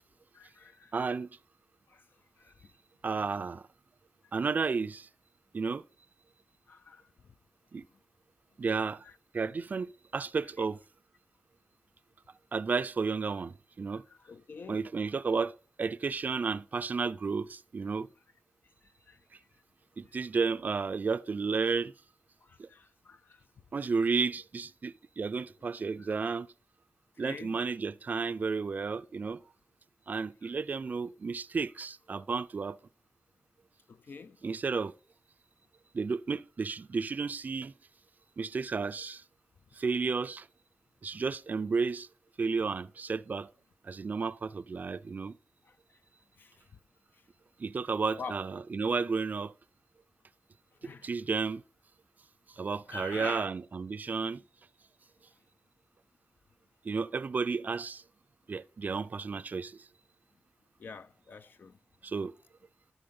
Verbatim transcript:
And uh, another is, you know, there are there are different aspects of advice for younger ones. You know, when Okay. you, when you talk about education and personal growth, you know, you teach them. Uh, you have to learn. Once you read, this, this you are going to pass your exams. Learn to Okay. manage your time very well. You know, and you let them know mistakes are bound to happen. Okay. Instead of they don't make they should they shouldn't see mistakes as failures. They should just embrace failure and setback as a normal part of life. You know, you talk about Wow. uh, you know, while growing up, teach them about career and ambition. You know, everybody has their, their own personal choices. Yeah, that's true. So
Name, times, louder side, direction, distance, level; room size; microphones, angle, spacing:
voice 1, 0.3-0.9 1.9-2.0 2.4-2.5 6.7-7.0 13.9-14.0 14.2-14.8 19.1-19.2 22.4-23.4 27.2-27.6 33.9-34.4 45.6-45.7 46.4-46.5 48.2-48.4 50.8-51.1 52.9-53.5 60.8-61.8, left 4 dB, 65° left, 0.6 m, -45 dB
voice 2, 0.9-1.3 3.0-3.7 4.3-5.1 5.5-5.8 7.7-7.8 8.6-9.0 9.3-10.8 12.5-14.0 14.7-15.5 15.8-18.1 20.0-21.9 22.6-22.7 23.7-26.5 27.2-29.4 30.1-32.8 34.4-34.9 35.9-37.7 38.4-39.2 39.7-40.5 41.0-42.1 42.4-43.5 43.8-45.4 47.6-49.5 51.0-51.6 52.5-54.4 56.8-58.0 58.5-59.9 62.0-62.3, right 4 dB, 50° right, 0.4 m, -32 dB
11.5 x 4.0 x 5.3 m
cardioid pair, 65°, 4 cm